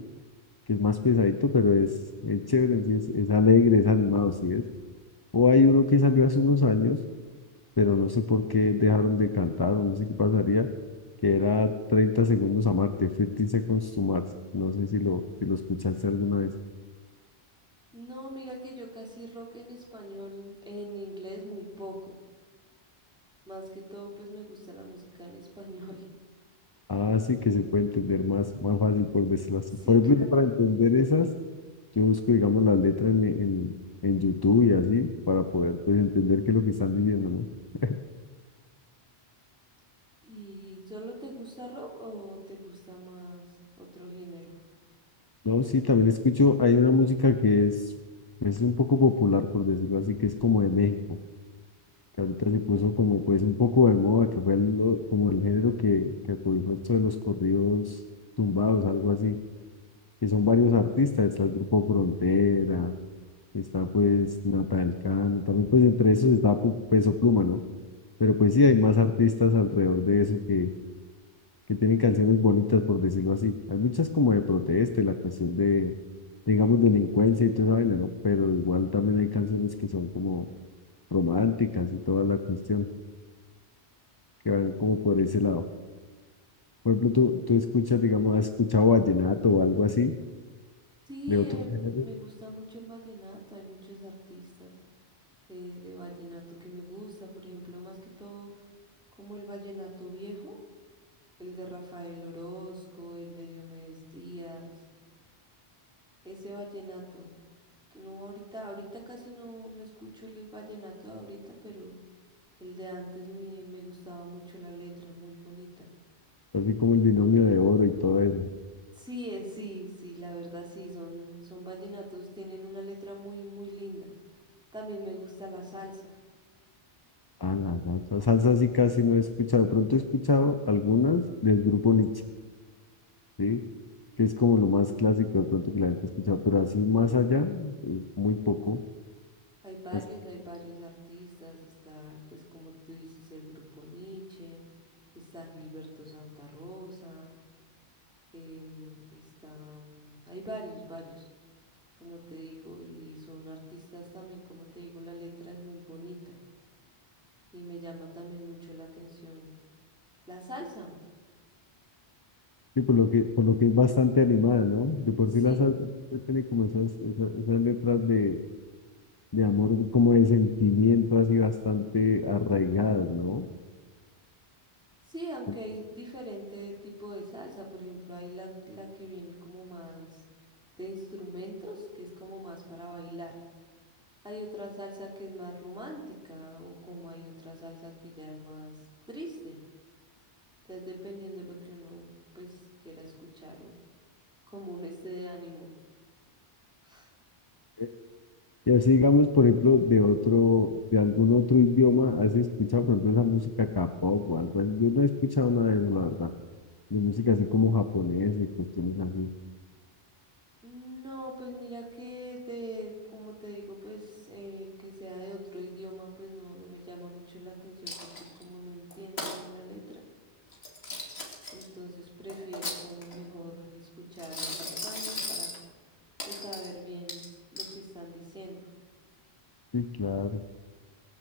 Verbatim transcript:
que es más pesadito, pero es, es chévere, sí, es, es alegre, es animado, ¿sí ves? O hay uno que salió hace unos años, pero no sé por qué dejaron de cantar, o no sé qué pasaría, que era treinta segundos a Marte, treinta Seconds to Mars. No sé si lo, si lo escuchaste alguna vez. No, mira que yo casi rock en español, en inglés muy poco. Más que todo, pues me gusta la música en español. Ah, sí, que se puede entender más, más fácil por decirlo así. Por Sí, ejemplo, para claro. entender esas, yo busco, digamos, las letras en, en, en YouTube y así, para poder, pues, entender qué es lo que están diciendo, ¿no? ¿Y solo te gusta rock o te gusta más otro género? No, sí, también escucho, hay una música que es, es un poco popular, por decirlo así, que es como de México, que ahorita se puso como, pues, un poco de moda, que fue el- lo- como el género que, que produjo esto de los corridos tumbados, algo así, que son varios artistas, está el grupo Frontera, está pues Natal Cano, también pues entre esos está Pu- Peso Pluma, ¿no? Pero pues sí, hay más artistas alrededor de eso que, que tienen canciones bonitas, por decirlo así. Hay muchas como de protesta, y la cuestión de, digamos, delincuencia y toda esa vaina, ¿no? Pero igual también hay canciones que son como románticas y toda la cuestión, que van como por ese lado. Por ejemplo, tú, tú escuchas, digamos, has escuchado vallenato o algo así de Sí, otro eh, género. me gusta mucho el vallenato, hay muchos artistas eh, de vallenato que me gusta, por ejemplo, más que todo como el vallenato viejo, el de Rafael Orozco, el de Diomedes Díaz, ese vallenato. No, ahorita, ahorita casi no, no escucho el vallenato de ahorita, pero el de antes me, me gustaba mucho la letra, muy bonita. Así como el binomio de oro y todo eso. Sí, eh, sí, sí, la verdad sí, son, son vallenatos, tienen una letra muy, muy linda. También me gusta la salsa. Ah, la salsa. Salsa sí casi no he escuchado. De pronto he escuchado algunas del grupo Nietzsche, ¿sí? Que es como lo más clásico de pronto que la gente ha escuchado, pero así más allá, eh, muy poco. Hay As- varios, hay varios artistas, está, pues como tú dices, el grupo Nietzsche, está Gilberto Santa Rosa, eh, está, hay varios, varios, como te digo, y son artistas también, como te digo, la letra es muy bonita y me llama también mucho la atención. La salsa, Sí, por lo que, por lo que es bastante animada, ¿no? De por sí la sí, salsa siempre tiene como esas, esas, esas letras de, de amor, como de sentimiento así bastante arraigadas, ¿no? sí, aunque hay diferente tipo de salsa, por ejemplo, hay la, la que viene como más de instrumentos, que es como más para bailar. Hay otra salsa que es más romántica o como hay otra salsa que ya es más triste. Entonces dependiendo de lo que uno pues quiera escuchar o como uno esté de ánimo. Y así digamos, por ejemplo, de otro, de algún otro idioma, ¿has escuchado, por ejemplo, esa música K-pop o algo así? Yo no he escuchado nada de eso, la verdad. De música así como japonesa y cuestiones así. No, pues mira que de, como te digo, pues eh, que sea de otro idioma, pues no, no me llama mucho la atención porque como no entiendo bien la letra, entonces prefiero como mejor escuchar en español para pues, saber bien lo que están diciendo. Sí, claro.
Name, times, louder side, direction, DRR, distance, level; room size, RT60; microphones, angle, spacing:
voice 1, 0.7-2.0 2.2-4.6 5.3-7.0 7.8-10.7 11.2-14.2 14.5-16.5 26.9-31.3 32.0-33.7 34.0-37.5 37.8-38.0 45.4-47.9 48.4-51.2 52.2-58.0 58.4-59.4 60.2-62.9 63.5-67.6 68.2-70.7 71.7-75.9 76.5-80.5 81.1-82.9 84.4-85.6 86.8-90.1 91.3-92.1 116.5-118.5 127.4-132.1 133.4-133.6 134.2-138.8 162.8-165.7 166.1-168.4 169.3-173.5 197.8-197.9 198.7-206.3 206.9-209.3 229.7-230.4, left 4 dB, 30° left, 9 dB, 0.5 m, -23 dB
voice 2, 17.9-22.2 23.5-26.0 29.7-30.3 40.2-43.5 43.8-44.5 91.1-94.7 95.5-98.5 99.2-100.6 101.4-104.7 106.2-107.4 107.9-111.9 112.6-115.9 118.9-124.1 124.7-126.2 139.6-144.6 145.1-147.3 148.3-151.3 152.0-156.4 157.5-159.5 160.3-161.0 165.4-165.6 175.1-180.2 180.8-183.4 184.2-188.8 189.1-189.6 190.7-193.7 194.5-195.7 196.8-197.1 210.6-220.0 221.5-225.6 226.2-228.6, equal, 5° right, -2 dB, 3.6 m, -43 dB
Coin (dropping), 217.9-218.4 218.9-219.4 220.5-221.6 222.3-223.2 224.2-225.6 226.2-226.7 227.1-227.7, left 2 dB, 65° left, 2.7 m, -37 dB
23.0 x 7.8 x 7.9 m, 1.3 s
omnidirectional pair, 1.2 m